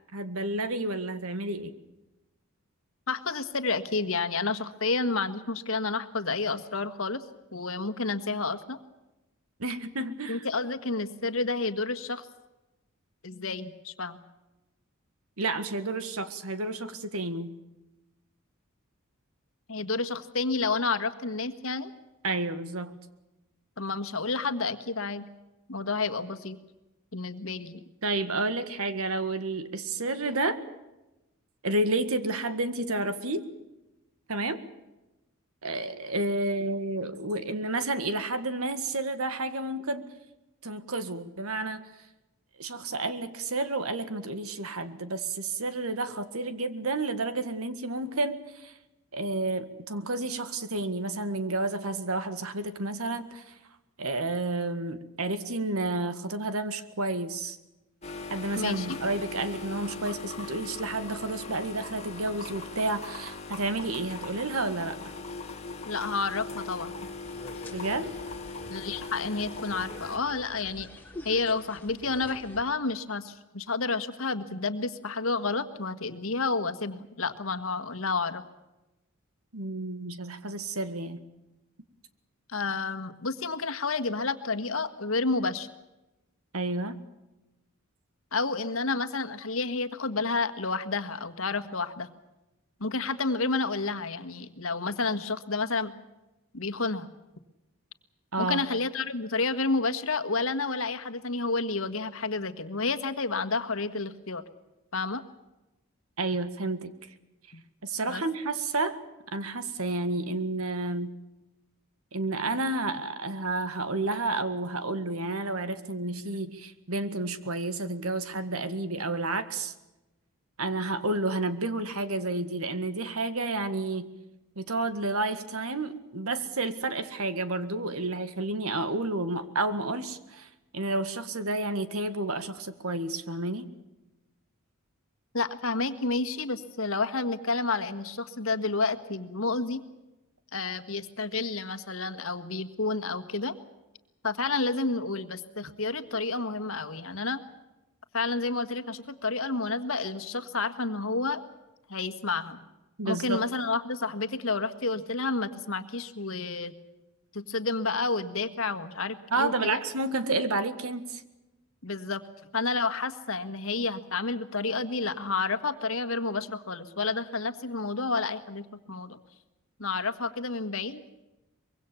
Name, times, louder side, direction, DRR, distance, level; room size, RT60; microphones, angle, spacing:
voice 1, 0.1-1.7 9.6-10.4 15.4-17.5 22.2-23.0 28.0-30.6 31.6-33.5 34.3-34.6 35.6-40.1 40.6-41.9 42.6-48.7 49.1-53.5 54.0-57.6 58.3-65.0 67.7-68.1 79.5-81.2 86.5-87.0 98.3-98.6 106.2-106.9 107.8-109.0 109.3-111.1 112.1-119.7 120.6-124.1 124.6-133.7 153.0-153.4 159.3-161.2, right 2 dB, 85° right, 11 dB, 1.9 m, -30 dB
voice 2, 3.1-7.2 7.5-8.8 10.3-12.3 13.2-14.2 19.7-21.9 23.8-25.3 25.7-26.6 27.1-27.8 58.5-58.9 65.8-66.9 68.7-70.9 71.2-78.4 82.5-85.7 88.3-92.1 92.8-95.9 96.5-97.1 98.4-104.4 104.9-105.2 107.5-107.6 108.1-108.2 135.3-139.8 140.5-143.6 144.2-147.4 148.1-151.4 151.9-152.6 153.0-156.7 157.3-159.8 161.8-162.2 162.5-169.2 169.8-171.0, left 3 dB, 70° left, 9 dB, 1.6 m, -30 dB
sound 1, 58.0-70.2, left 3 dB, 30° left, 2.3 m, -40 dB
sound 2, 67.0-72.6, left 1 dB, 10° left, 3.8 m, -46 dB
24.0 x 23.0 x 7.1 m, 0.99 s
head